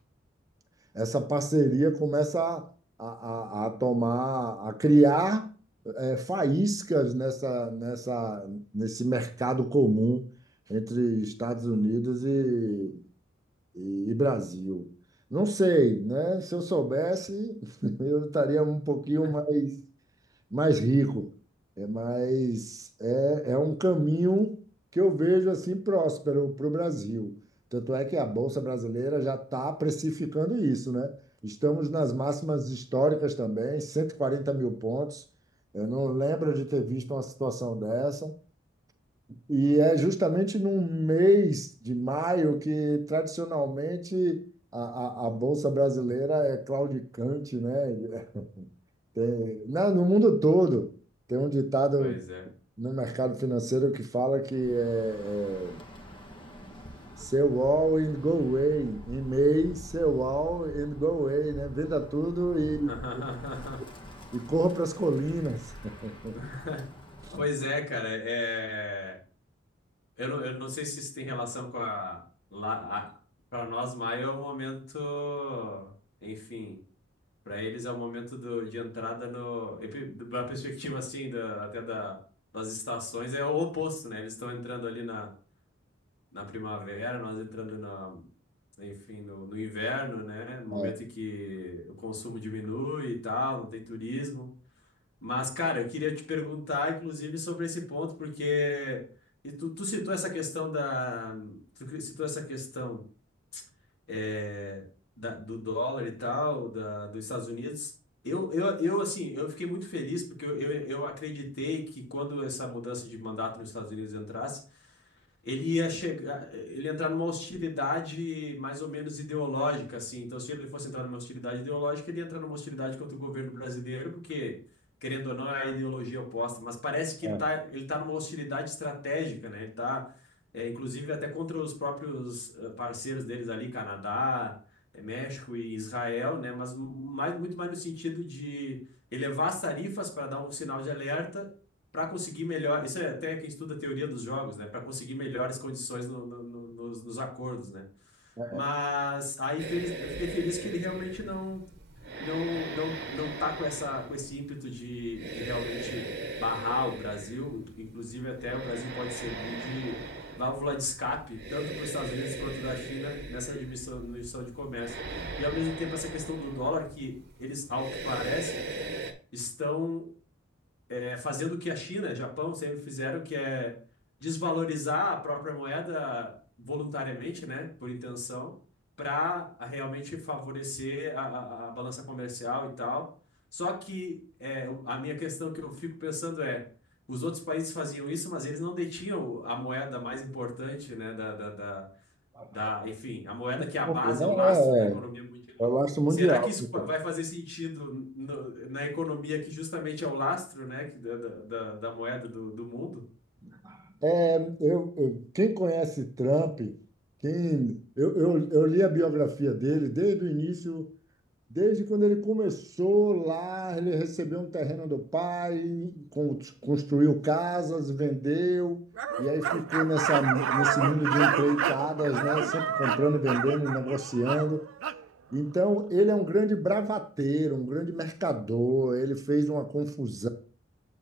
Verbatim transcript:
essa parceria começa a, a, a tomar, a criar é, faíscas nessa, nessa, nesse mercado comum entre Estados Unidos e, e, e Brasil. Não sei, né? Se eu soubesse, eu estaria um pouquinho mais, mais rico. É, mas é, é um caminho que eu vejo assim próspero para o Brasil. Tanto é que a Bolsa Brasileira já está precificando isso, né? Estamos nas máximas históricas também, cento e quarenta mil pontos. Eu não lembro de ter visto uma situação dessa. E é justamente num mês de maio que, tradicionalmente, a, a, a Bolsa Brasileira é claudicante, né? Tem, não, no mundo todo. Tem um ditado Pois é. no mercado financeiro que fala que é, é sell all and go away. Em May, sell all and go away, né? Venda tudo e, e corra para as colinas. Pois é, cara. É... Eu, não, eu não sei se isso tem relação com a. Lá, para nós, maio é o momento. Enfim. Para eles é o momento do, de entrada no. Da perspectiva assim, da, até da, das estações, é o oposto, né? Eles estão entrando ali na, na primavera, nós entrando na, enfim, no, no inverno, né? No É. momento em que o consumo diminui e tal, não tem turismo. Mas, cara, eu queria te perguntar, inclusive, sobre esse ponto, porque e tu, tu citou essa questão da. Tu citou essa questão é, da- do dólar e tal, da, dos Estados Unidos. Eu, eu, eu, assim, eu fiquei muito feliz porque eu, eu, eu acreditei que quando essa mudança de mandato nos Estados Unidos entrasse, ele ia chegar, ele ia entrar numa hostilidade mais ou menos ideológica, assim. Então, se ele fosse entrar numa hostilidade ideológica, ele ia entrar numa hostilidade contra o governo brasileiro, porque, querendo ou não, é a ideologia oposta. Mas parece que ele É. está ele tá numa hostilidade estratégica, né? Ele está, inclusive, até contra os próprios eh, parceiros deles ali, Canadá, eh, México e Israel, né? Mas mais, muito mais no sentido de elevar as tarifas para dar um sinal de alerta para conseguir melhor. Isso é até quem estuda a teoria dos jogos, né? Para conseguir melhores condições no- no- no- nos, nos acordos, né? Mas aí feliz- eu fiquei feliz que ele realmente não não não não tá com essa com esse ímpeto de, de realmente barrar o Brasil. Inclusive até o Brasil pode servir de válvula de escape tanto para os Estados Unidos quanto da China nessa dimensão, dimensão de comércio. E ao mesmo tempo essa questão do dólar que eles, ao que parece, estão é, fazendo o que a China, Japão sempre fizeram, que é desvalorizar a própria moeda voluntariamente, né, por intenção, para realmente favorecer a, a- a balança comercial e tal. Só que é, a minha questão que eu fico pensando é, os outros países faziam isso, mas eles não detinham a moeda mais importante, né, da, da, da, da- enfim, a moeda que é a base, o Não lastro da é, economia mundial. é o lastro Será que mundial. isso vai fazer sentido no- na economia que justamente é o lastro, né, que da, da, da- da moeda do, do mundo? É, eu, eu- quem conhece Trump, quem, eu, eu, eu li a biografia dele desde o início, desde quando ele começou lá, ele recebeu um terreno do pai, con- construiu casas, vendeu, e aí ficou nessa, nesse mundo de empreitadas, né? Sempre comprando, vendendo, negociando. Então, ele é um grande bravateiro, um grande mercador, ele fez uma confusão.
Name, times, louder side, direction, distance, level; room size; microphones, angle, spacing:
voice 1, 0.9-2.7 3.0-5.5 5.9-10.3 10.7-13.0 13.7-14.9 15.3-19.8 20.5-21.3 21.8-24.6 24.9-27.4 27.7-31.2 31.4-35.2 35.7-38.3 39.5-44.4 44.7-48.7 49.2-50.9 51.3-52.1 52.8-55.8 57.2-62.9 64.3-66.3 90.7-90.9 127.2-127.4 148.4-148.6 192.3-192.5 193.8-195.0 195.6-196.5 196.8-196.9 203.4-203.8 204.0-206.7 207.2-210.9 211.5-218.8 219.2-224.6 225.3-230.3, right 1 dB, 20° right, 0.5 m, -27 dB
voice 2, 52.0-52.4 62.6-63.8 66.3-66.9 67.3-69.2 70.2-72.2 72.5-73.1 73.5-75.9 76.2-76.8 77.5-82.2 82.5-85.3 86.3-88.2 88.8-94.5 95.2-99.0 99.4-103.0 103.5-103.6 104.1-104.8 105.2-107.9 108.2-114.6 115.4-124.5 125.0-130.0 130.5-134.5 134.9-138.8 139.1-141.5 141.9-147.8 148.5-151.6 152.2-156.1 156.4-160.0 160.4-164.9 165.4-167.1 167.4-168.6 169.3-170.1 170.9-173.7 174.2-178.5 179.0-183.0 183.5-186.6 187.1-191.8 192.5-195.7 196.1-203.0, left 2 dB, 60° left, 2.3 m, -34 dB
Bird, 54.5-67.6, equal, 25° left, 1.1 m, -46 dB
sound 1, 149.6-169.1, right 3 dB, 55° right, 1.0 m, -40 dB
sound 2, 219.0-225.0, right 9 dB, 90° right, 0.3 m, -29 dB
7.8 x 6.9 x 2.9 m
head